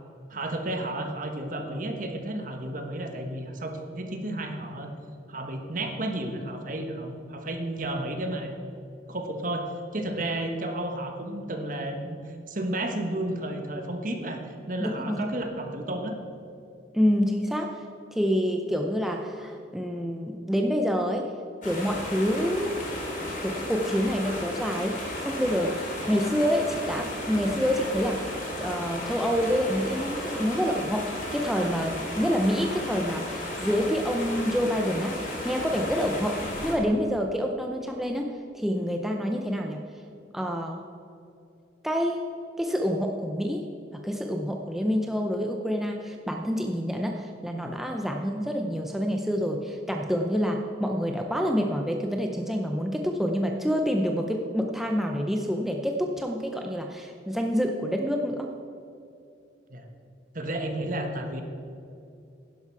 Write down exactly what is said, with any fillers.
họ thực ra họ họ dựa vào Mỹ thì em thấy là họ dựa vào Mỹ là tại vì sau Thế chiến thứ hai họ họ bị nát quá nhiều nên họ phải họ, họ phải nhờ Mỹ để mà khôi phục thôi, chứ thực ra châu Âu họ cũng từng là xưng bá xưng vương thời thời phong kiến mà, nên là Đúng họ rồi. có cái lập lòng tự tôn đó. Ừm, chính xác. Thì, kiểu như là, ừm, đến bây giờ ấy, kiểu, mọi thứ kiểu, cuộc chiến này nó kéo dài ấy, xong bây giờ ngày xưa ấy, chị đã ngày xưa ấy chị thấy là, ờ, châu Âu với lại Mỹ nó nó rất là ủng hộ. Cái thời mà nhất là Mỹ, cái thời mà dưới cái ông Joe Biden á, nghe có vẻ rất là ủng hộ. Nhưng mà đến bây giờ cái ông Donald Trump lên á, thì người ta nói như thế nào nhỉ? Ờ, cái cái sự ủng hộ của Mỹ và cái sự ủng hộ của Liên minh châu Âu đối với Ukraine, bản thân chị nhìn nhận á, là nó đã giảm hơn rất là nhiều so với ngày xưa rồi. Cảm tưởng như là mọi người đã quá là mệt mỏi về cái vấn đề chiến tranh và muốn kết thúc rồi, nhưng mà chưa tìm được một cái bậc thang nào để đi xuống để kết thúc trong cái, gọi như là, danh dự của đất nước nữa. Yeah. Thực ra em nghĩ là tại vì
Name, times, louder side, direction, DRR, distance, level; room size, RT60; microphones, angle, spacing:
voice 1, 0.3-4.9 5.3-8.6 9.1-12.2 12.5-16.2 59.7-59.9 60.3-61.4, right 1 dB, 45° right, 4 dB, 1.2 m, -32 dB
voice 2, 14.8-15.2 16.9-17.7 18.1-21.3 21.6-22.8 23.4-28.2 28.6-35.2 35.4-39.8 40.3-40.8 41.8-42.2 42.6-43.6 43.9-58.5, equal, ahead, 2 dB, 0.6 m, -27 dB
sound 1, 21.6-36.7, left 1 dB, 45° left, 2.7 m, -34 dB
11.5 x 10.5 x 4.6 m, 2.7 s
head